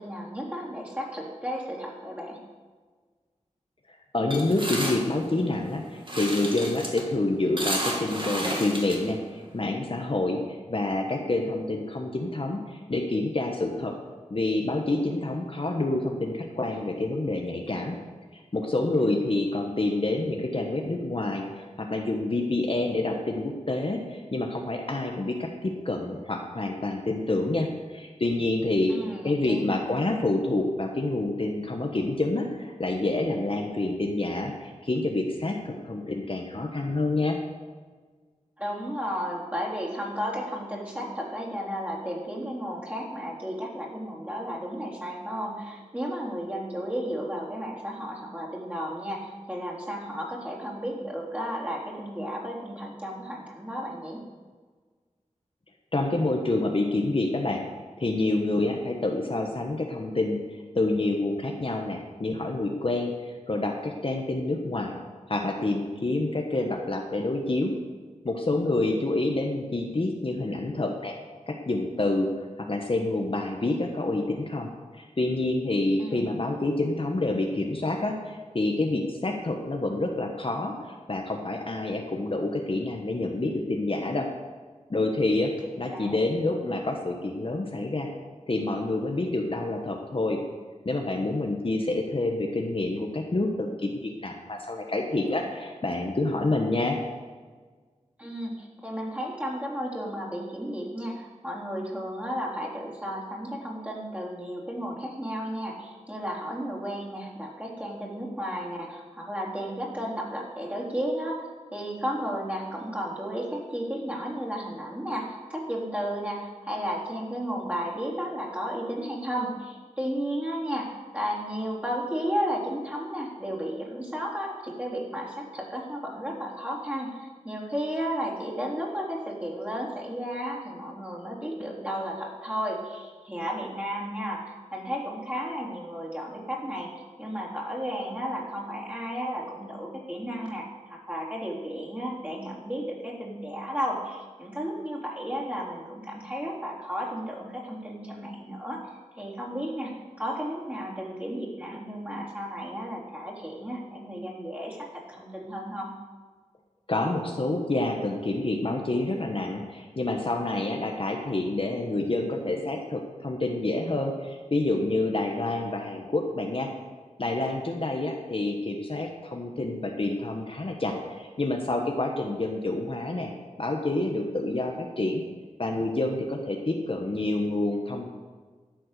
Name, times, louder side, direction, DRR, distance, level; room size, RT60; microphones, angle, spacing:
voice 1, 0.0-2.4 28.9-29.9 38.6-54.2 76.0-76.4 85.7-86.2 98.2-136.9 137.2-155.9, equal, 10° right, -5 dB, 3.7 m, -33 dB
voice 2, 3.9-13.9 14.3-17.9 18.3-28.9 29.2-37.4 55.9-57.7 58.0-65.0 65.3-67.7 68.2-71.1 71.5-72.3 72.6-84.3 84.9-85.5 85.8-88.1 88.5-90.4 90.8-97.0 156.9-166.7 167.2-173.3 173.6-175.2 175.6-178.1, left 2 dB, 45° left, 2 dB, 1.3 m, -28 dB
sound 1, 4.3-9.6, right 1 dB, 40° right, 2.3 m, -32 dB
13.0 x 7.7 x 6.8 m, 1.5 s
wide cardioid pair, 70°, 13 cm